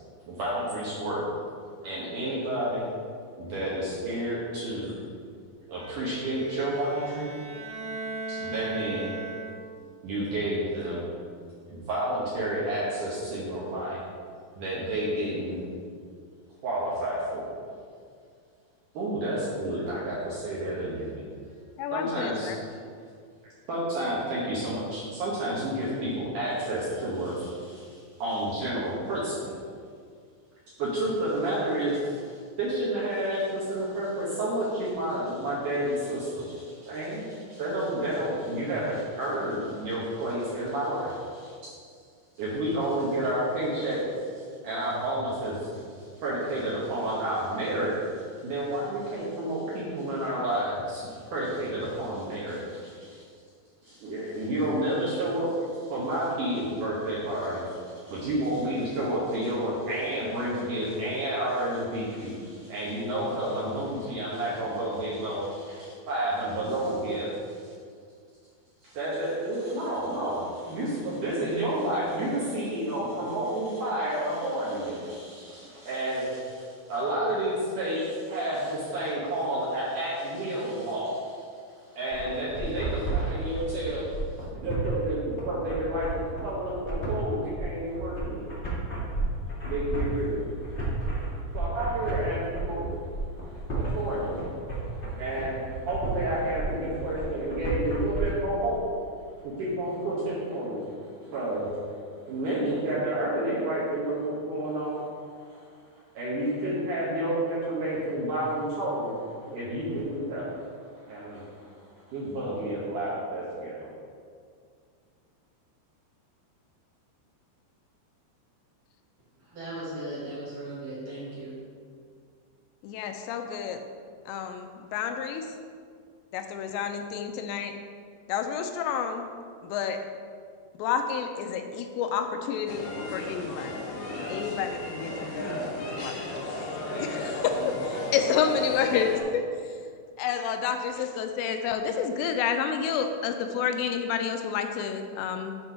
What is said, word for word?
violent free sport, and anybody that is scared to appreciate your boundary, that means you gave them voluntary access to your mind that they didn't qualify for. Ooh, that's good. I got to say that again. Sometimes, sometimes, thank you so much. Sometimes we give people access to us on general principle. The truth of the matter is, they shouldn't have had access to the purpose. Someone came out, my daddy's sister. Dang, they don't, they don't, you haven't earned your place in my life. If we only get our paycheck and our bonuses predicated upon our merit, then why we can't promote people in our lives predicated upon merit? You don't never show up for my kid's birthday party, but you want me to show up to yours and bring kids and R M V P. And you know, because I'm losing, I'm not going to go get no five and below here. That, that, no, no. You, this is your life. You can see, you know, promote fire accordingly. And a lot of these states have this thing called an at-will law. And that they can come in here and tell them what they can write in public control. You can't even work it. They get rid of it. So I'm here and authority. And hopefully I can answer this question and give you a little bit more to keep on pushing for you. So many that are already right to what's going on, and you didn't have your information voluntarily if you didn't know. And this buggy is loud, that's scary. That was good. That was real good. Thank you. Yes, so good. Um, boundaries. That's the resounding theme tonight. That was real strong, but blocking is an equal opportunity for anybody. Anybody can get it. It's so many words. As uh, Doctor Cisco said, so this is good, guys. I'm gonna give us the floor again. Anybody else would like to um,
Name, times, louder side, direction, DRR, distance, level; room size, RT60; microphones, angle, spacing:
voice 1, 0.3-1.2 1.8-2.8 3.4-4.9 5.7-7.3 8.3-9.1 10.0-11.1 11.7-14.0 14.6-15.6 16.6-17.5 18.9-21.3 21.9-22.6 23.7-29.5 30.8-41.7 42.4-53.2 53.8-67.7 68.8-81.5 81.8-84.1 84.5-88.6 89.6-90.6 90.8-90.9 91.5-92.9 93.4-98.8 99.4-100.9 101.2-101.7 102.3-105.1 105.4-105.5 106.1-110.7 111.0-111.4 112.1-113.9, right 1 dB, 70° right, -7 dB, 2.1 m, -30 dB
Bowed string instrument, 5.7-9.9, right 3 dB, 85° right, 3.6 m, -37 dB
voice 2, 21.8-22.6 122.8-123.8 124.3-125.6 126.3-127.8 128.3-129.3 129.6-130.0 130.7-133.8 134.3-136.7 137.0-139.8 140.2-145.6, left 7 dB, 85° left, 6 dB, 2.7 m, -30 dB
sound 1, 82.1-98.2, right 2 dB, 45° left, 0.7 m, -32 dB
voice 3, 119.4-121.6, right 1 dB, 50° right, -9 dB, 2.7 m, -37 dB
sound 2, 132.7-139.2, left 1 dB, 70° left, 1.8 m, -34 dB
7.6 x 4.4 x 5.5 m, 2.2 s
omnidirectional pair, 5.0 m